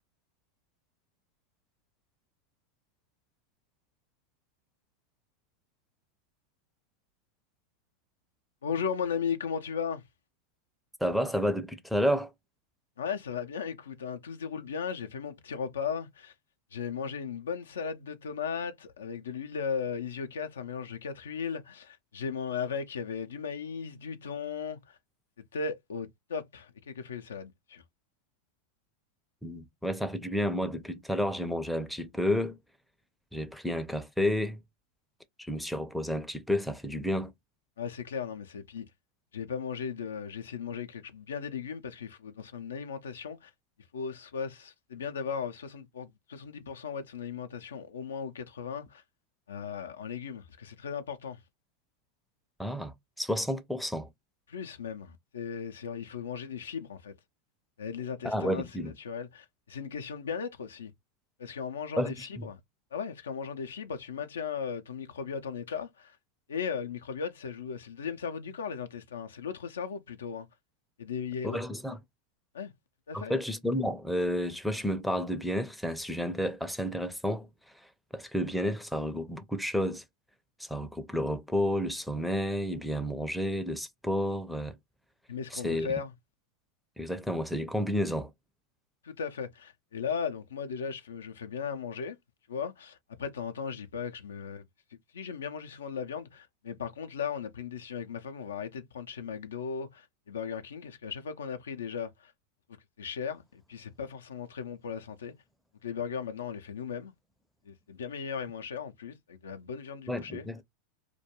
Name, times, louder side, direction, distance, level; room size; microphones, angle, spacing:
voice 1, 8.6-10.0 13.0-16.3 16.7-25.0 25.5-27.8 37.8-38.9 39.3-43.5 43.9-49.0 49.5-51.4 54.5-57.1 57.8-58.7 59.0-60.9 61.4-62.6 62.9-66.2 66.5-70.5 71.0-71.6 72.5-72.7 73.1-73.4 85.3-86.1 89.0-92.2 92.5-94.6 95.1-102.3 103.0-105.3 105.8-107.1 107.7-110.5, left 6 dB, 85° left, 0.4 m, -37 dB
voice 2, 11.0-12.3 29.4-32.6 33.3-34.6 35.4-37.3 52.6-54.1 58.2-58.9 62.0-62.5 71.4-72.0 73.1-77.5 77.7-80.0 80.6-84.8 85.5-85.9 87.0-88.3 110.1-110.6, equal, ahead, 0.4 m, -31 dB
2.2 x 2.2 x 2.8 m
hypercardioid pair, 100°, 0 cm